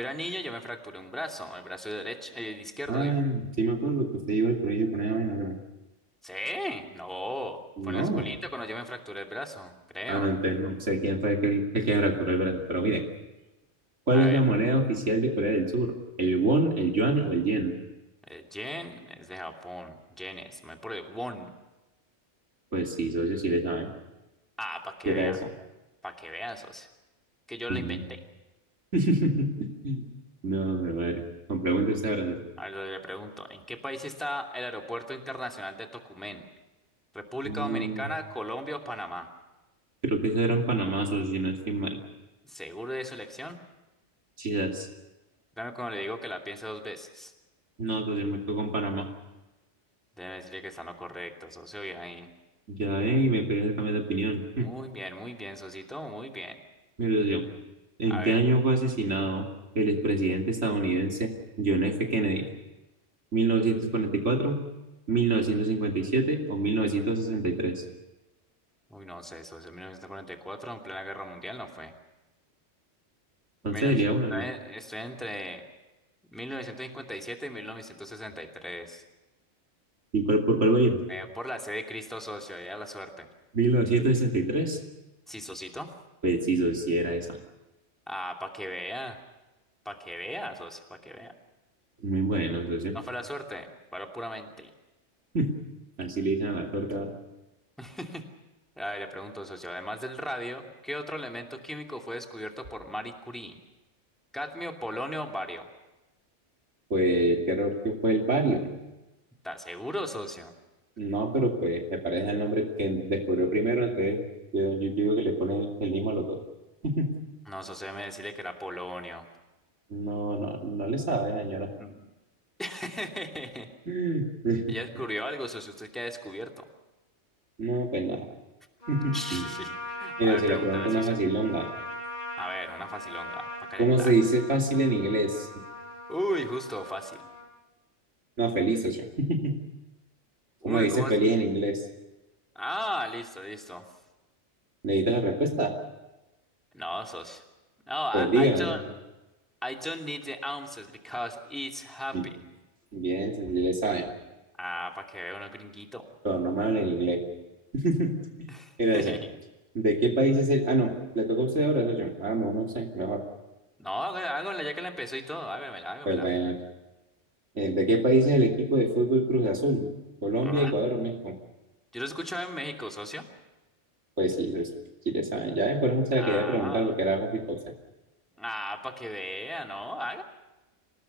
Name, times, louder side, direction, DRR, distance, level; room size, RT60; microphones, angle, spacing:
voice 1, 0.0-3.1 6.2-10.3 14.1-14.4 18.3-21.5 24.6-25.4 26.0-26.9 27.5-28.2 32.6-36.4 37.1-39.3 42.4-43.6 45.6-47.3 50.2-52.3 54.6-56.6 58.1-58.3 68.9-71.9 73.6-74.0 74.3-75.6 76.3-79.0 81.1-83.3 85.3-85.9 88.1-89.2 89.8-91.3 92.9-94.7 97.8-98.2 98.8-103.6 104.3-105.6 109.4-110.5 117.5-119.3 121.7-122.1 122.6-123.7 124.7-126.6 129.1-131.2 132.4-134.1 136.1-137.3 140.6-141.1 142.5-143.9 146.7-147.4 147.9-148.8 149.6-152.4 154.6-156.1 158.5-159.3 163.8-166.3 170.4-170.7 171.9-173.2 176.2-176.9 178.4-180.2, equal, ahead, 2 dB, 2.7 m, -37 dB
voice 2, 2.9-5.5 7.8-8.3 10.1-13.0 14.1-15.9 16.2-17.7 22.7-23.9 25.1-25.3 27.7-28.0 28.9-29.5 29.8-30.0 30.4-31.2 31.5-32.4 37.4-38.0 40.0-42.0 44.4-44.9 47.8-49.1 52.7-54.7 57.0-57.4 58.0-59.4 59.7-61.3 61.6-62.4 63.3-64.6 65.1-67.8 73.6-74.4 80.1-81.0 83.5-84.8 86.2-87.4 92.0-92.9 95.3-95.5 96.0-97.1 106.9-108.7 111.0-114.3 114.5-116.4 116.8-117.1 119.9-121.7 123.9-124.7 127.6-128.3 128.9-129.5 130.2-131.7 133.8-135.5 138.4-139.6 140.6-141.8 144.8-145.8 148.1-148.7 152.1-152.3 152.9-154.1 156.2-157.2 157.7-158.5 158.8-159.2 159.7-163.2 166.1-166.6 167.5-169.9 170.2-171.3 174.2-174.7 175.1-177.6, right 2 dB, 75° right, 2 dB, 3.1 m, -26 dB
Trumpet, 128.8-137.5, left 1 dB, 35° left, 4.8 m, -40 dB
26.5 x 19.0 x 6.8 m, 1.0 s
omnidirectional pair, 1.2 m